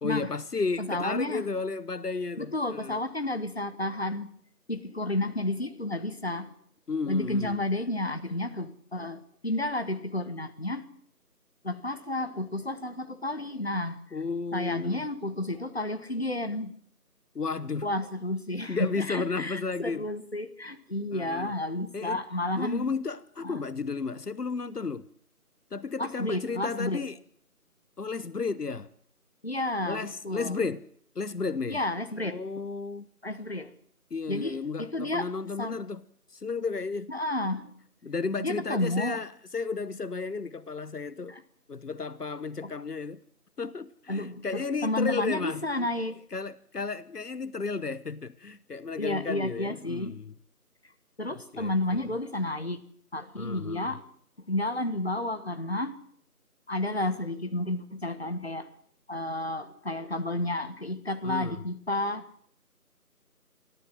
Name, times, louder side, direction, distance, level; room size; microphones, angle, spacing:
voice 1, 0.0-3.0 6.9-7.6 14.1-15.0 17.3-17.9 18.7-20.1 21.1-21.5 21.9-22.2 22.6-25.0 25.7-27.2 28.0-28.9 29.9-30.8 31.1-31.8 32.2-33.1 34.1-36.0 36.3-37.1 38.0-41.4 41.7-43.2 43.6-45.9 46.3-50.3 51.5-52.0 53.4-53.9 61.2-61.6, left 4 dB, 80° left, 1.1 m, -33 dB
voice 2, 0.8-1.5 2.4-4.3 4.7-6.5 7.1-10.9 11.6-14.2 14.5-16.8 17.8-22.9 23.4-23.6 26.0-27.0 29.4-30.6 31.7-32.4 33.2-33.7 34.3-35.3 35.6-35.8 37.1-37.7 38.4-39.2 41.3-41.4 42.6-42.7 44.1-46.2 49.0-50.1 51.2-52.8 53.1-54.1 54.5-56.0 56.7-58.7 59.1-62.2, left 1 dB, 40° left, 1.4 m, -31 dB
27.0 x 13.5 x 7.7 m
figure-of-eight pair, 175°, 46 cm